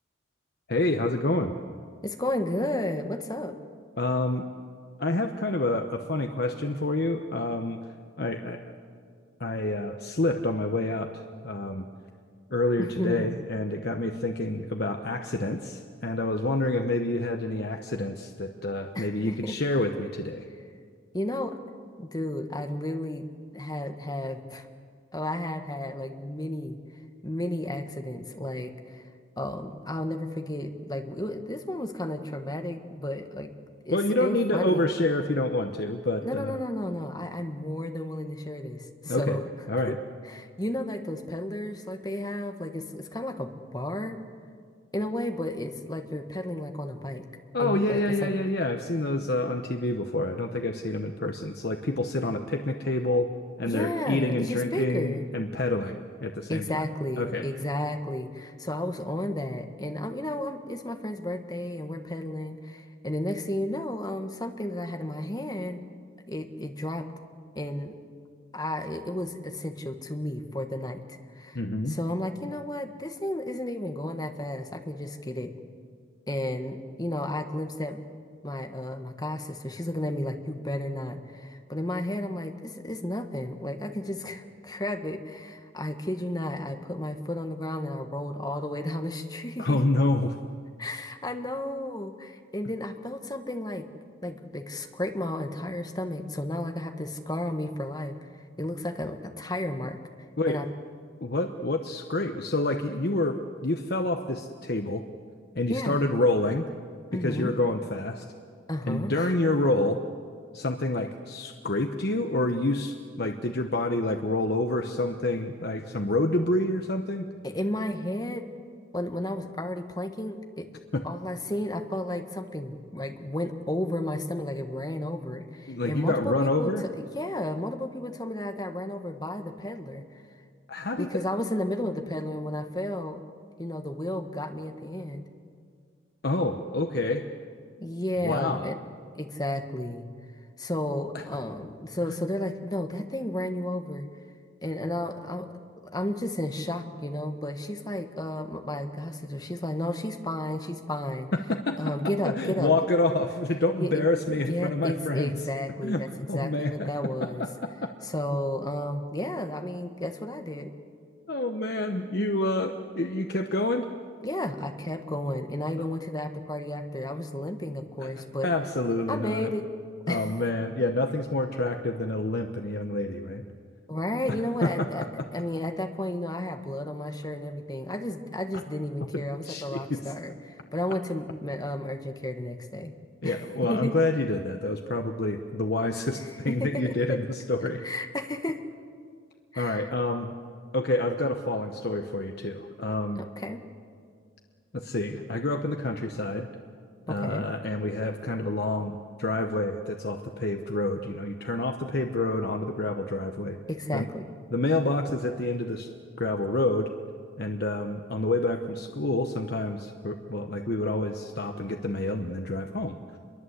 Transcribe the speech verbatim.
Hey, how's it going? It's going good. What's up? Um, I have kind of a, a funny question for you. Um, I I, I uh, slipped on my way out um, earlier today, and it got me thinking about accidents. And I was wondering if maybe you had any accidents that uh, maybe you could share with me today. You know, dude, I literally had had oh, I have had like many, many accidents. Like, um, I'll never forget. Like, it, wa- this one was kind of traumatic, but like, Well, it's you don't still need to funny. overshare if you don't want to, but No, no, uh, no, no, no, no. I, I'm more than willing to share this. okay, So, all right. you know, like those peddlers, like they have, like it's it's kind of like a bar in a way, but it's like you're pedaling like on a bike. Oh On yeah, like yeah, it's yeah, like yeah, yeah. I've seen those uh, on T V before. I don't think I've seen them in person. So like people sit on a picnic table and they're yeah, eating and it's just drinking bigger. and pedaling at the same time. Exactly, Okay. exactly. So I was on that, and I'm, you know, I'm, it's my friend's birthday, and we're pedaling, and the next thing you know, um, something that I had in my hand, it it dropped, and I it was essential to me for the night. So Hmm. I'm like, you know what? This thing isn't even going that fast. I can just get it. And you know, I glimpsed at my uh my god sister. She's looking at me like, you better not. But in my head, I'm like, this is nothing. Like I can just grab it. I kid you not. I put my foot on the ground and I rolled all the way down the Oh street. no. I know. And then I felt something like like like scrape my entire stomach. So now like I have this scar on me for life. It looks like a, a tire mark. And Wait, I what what's great? So like you were you fell off this table and you yeah. started rolling because you were Mm-hmm. going fast. And Uh-huh. during your roll, something like scraped you, or you s- like did your body like roll over something like some road debris or something? In my head, when when I was already planking, it all I seen, I felt like something like went over my stomach, like it ran over it. Like And you got multiple run people, t over? yeah, multiple people told me that I got ran over by the peddler How did because I was in the middle of the peddler, and when I fell, you know, the wheel got me at the end. Oh, okay. Yeah, Wow. it, exactly. So, um, so so they're like, no, that thing ran you over, and and I, I I'm just in shock, you know. But she's like, uh, my god sister, she's like, no, she's fine, she's fine. Um, get up, get up. Walk it off. Don't Yeah, embarrass me in yeah, front of my it's friends. exactly. That's Oh exactly what that man. was. So, um, yeah, I mean, guess what I did? Oh man, you uh you kept going? Yeah, I kept going, and I even went to the after party after. I was limping, of course, but I Absolutely made not. it. Oh man. Yeah, nothing's more attractive than a limp in a young lady, right? Right? You know what? At, at, I mean, at that point, you know, I had blood on my shirt and everything. I just, I just didn't even Oh, care. I was like a rock jeez. star. But I went to um, urgent care the next day. Yeah, well, I'm glad you did that. That was probably the wisest thing that you did in the story. All right. Um, okay, I've got a falling story for you too. Um, Okay. let's see. I grew up in the countryside, Okay. uh, and we have kind of a long driveway that's off the paved road. You know, you turn off the paved road onto the gravel driveway. The, Exactly. the mailbox is at the end of this gravel road. And um, on the way back from school, sometimes, or- well, like we would always stop and get the mail and then drive home.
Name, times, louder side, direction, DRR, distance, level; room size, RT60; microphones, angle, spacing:
voice 1, 0.7-1.5 4.0-4.5 5.0-7.8 8.2-8.6 9.4-11.8 12.5-20.4 33.9-36.6 39.1-39.4 39.7-40.0 47.5-53.3 53.6-56.8 57.2-57.4 71.5-72.0 89.6-90.4 100.4-100.6 101.2-105.0 105.5-106.7 107.1-108.2 108.9-110.0 110.5-117.2 120.9-121.0 125.7-126.8 130.7-131.1 136.2-137.2 138.2-138.7 141.1-141.2 142.1-142.2 151.3-151.9 152.2-155.3 155.8-156.0 156.3-156.9 157.2-157.9 161.3-163.9 168.0-168.1 168.4-169.5 170.1-173.4 174.6-175.0 179.4-180.1 183.2-187.8 189.6-190.3 190.7-193.2 194.7-196.5 197.1-203.6 203.9-204.1 204.5-205.9 206.2-206.9 207.4-212.9, left 2 dB, 50° left, 5 dB, 1.0 m, -28 dB
voice 2, 2.0-3.6 12.8-13.3 18.9-19.5 21.1-21.6 22.0-23.2 23.5-24.7 25.1-29.0 29.4-33.5 33.8-34.9 36.2-39.5 40.3-44.2 44.9-47.3 47.6-48.3 53.7-55.3 56.5-65.8 66.3-67.1 67.5-67.9 68.5-71.6 71.9-75.5 76.3-78.0 78.4-89.8 90.8-93.9 94.2-100.0 100.5-100.7 105.7-106.1 107.1-107.5 108.7-109.3 117.4-118.4 118.9-120.7 121.0-130.0 131.0-133.2 133.6-135.2 137.8-138.8 139.1-140.0 140.6-144.1 144.6-145.5 145.9-151.3 151.8-152.7 153.7-157.4 158.0-160.7 164.2-168.5 169.1-169.7 170.1-170.3 173.9-175.1 175.3-182.9 183.2-183.9 186.6-187.2 187.6-188.6 189.5-189.9 193.2-193.6 197.1-197.4 203.7-204.3, left 1 dB, 20° left, 6 dB, 1.4 m, -33 dB
27.5 x 22.5 x 8.2 m, 2.1 s
head